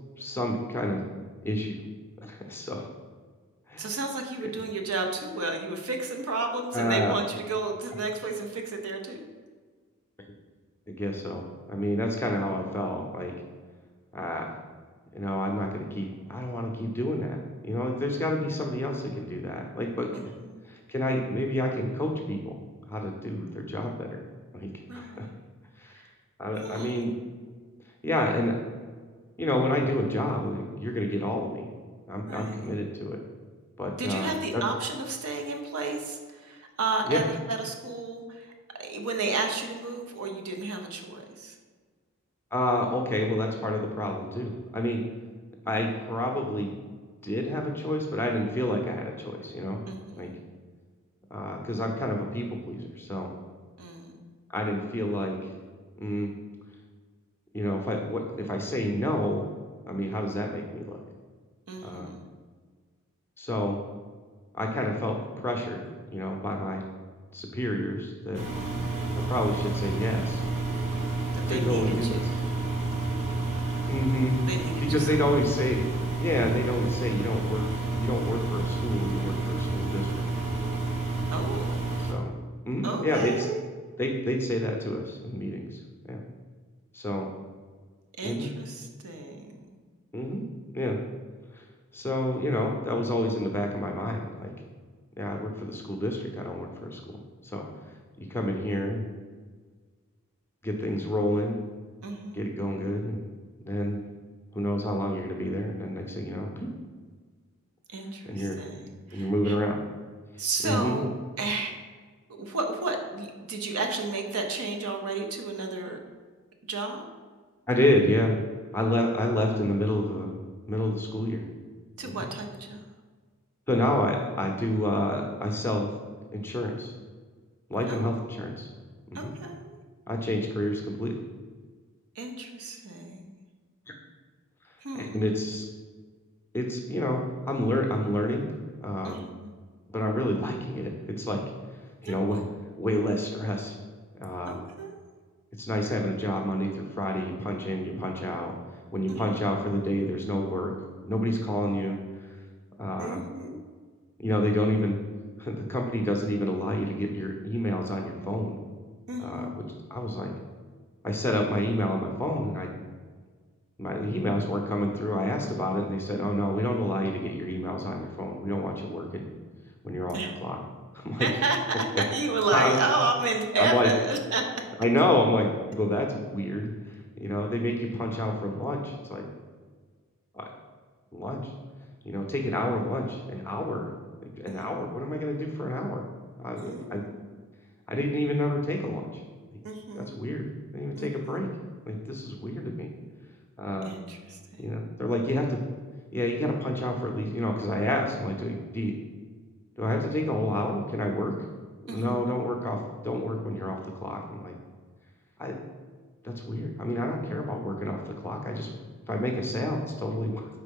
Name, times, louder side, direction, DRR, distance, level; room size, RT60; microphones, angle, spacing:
voice 1, 0.2-1.0 1.4-1.7 2.2-2.9 3.7-3.9 6.7-7.2 10.9-13.3 14.1-14.6 15.1-17.4 17.6-20.1 20.7-22.6 22.9-24.2 24.5-25.3 25.8-26.0 26.4-27.1 28.0-28.5 29.4-31.7 32.0-33.2 33.8-34.6 37.0-37.2 42.5-45.0 45.7-46.7 47.2-49.8 50.2-50.3 51.3-53.3 54.5-55.5 56.0-56.3 57.5-59.5 59.9-61.0 61.8-62.1 63.4-63.8 64.5-65.8 66.1-66.8 67.3-68.4 69.3-70.4 71.0-71.2 71.5-72.3 73.9-74.4 74.8-75.8 76.2-77.6 78.0-80.1 82.1-82.3 82.6-83.5 84.0-85.8 86.1-86.2 86.9-87.3 88.2-88.5 90.1-90.4 90.7-91.0 91.5-91.6 91.9-94.5 95.2-97.0 97.4-97.7 98.3-99.1 100.6-101.6 102.3-103.2 103.7-104.0 104.5-106.7 108.3-108.6 109.1-109.8 110.6-111.0 117.7-118.3 118.7-120.4 120.7-121.4 122.0-122.3 123.7-125.9 126.3-126.9 127.7-128.7 129.1-129.3 130.1-131.1 133.9-134.0 135.0-135.7 136.5-137.2 137.4-138.5 138.8-139.3 139.9-140.9 141.2-141.4 142.0-142.5 142.8-143.8 144.1-144.6 145.6-148.5 148.9-150.7 151.1-152.0 152.8-153.2 154.2-155.0 155.4-158.6 159.2-159.6 159.9-160.3 161.0-162.7 163.8-169.3 169.8-170.6 170.9-171.3 172.5-172.8 173.6-173.9 174.8-176.9 177.2-179.3 180.3-180.5 181.1-181.5 182.0-183.9 184.2-186.0 186.4-187.0 187.9-189.2 189.9-190.5 190.7-191.5 191.9-192.9 193.6-193.9 194.6-195.6 196.1-198.9 199.8-201.3 201.9-204.5 205.4-205.5 206.2-208.7 209.1-210.5, left 1 dB, 10° left, 1 dB, 0.6 m, -29 dB
voice 2, 3.8-9.2 20.1-20.6 24.9-25.3 26.6-27.0 32.3-32.6 34.0-38.5 38.8-41.5 49.9-50.4 53.8-54.2 61.7-62.2 68.6-68.9 71.3-72.2 74.5-75.2 81.3-81.9 82.8-83.6 88.2-89.5 102.0-102.4 107.9-109.6 110.4-111.1 111.4-111.7 112.4-116.0 116.7-117.1 122.0-122.8 127.9-128.1 129.1-129.7 132.2-133.3 134.8-135.2 139.0-139.5 142.0-142.4 144.5-144.9 149.1-149.4 153.0-153.6 159.1-159.5 170.1-170.3 171.2-174.4 184.5-184.6 186.6-187.3 189.6-190.2 191.0-191.4 193.8-194.7 201.9-202.3, right 3 dB, 75° right, 4 dB, 0.7 m, -32 dB
Engine, 68.3-82.1, right 3 dB, 30° right, 0.9 m, -30 dB
4.5 x 3.9 x 5.3 m, 1.5 s
head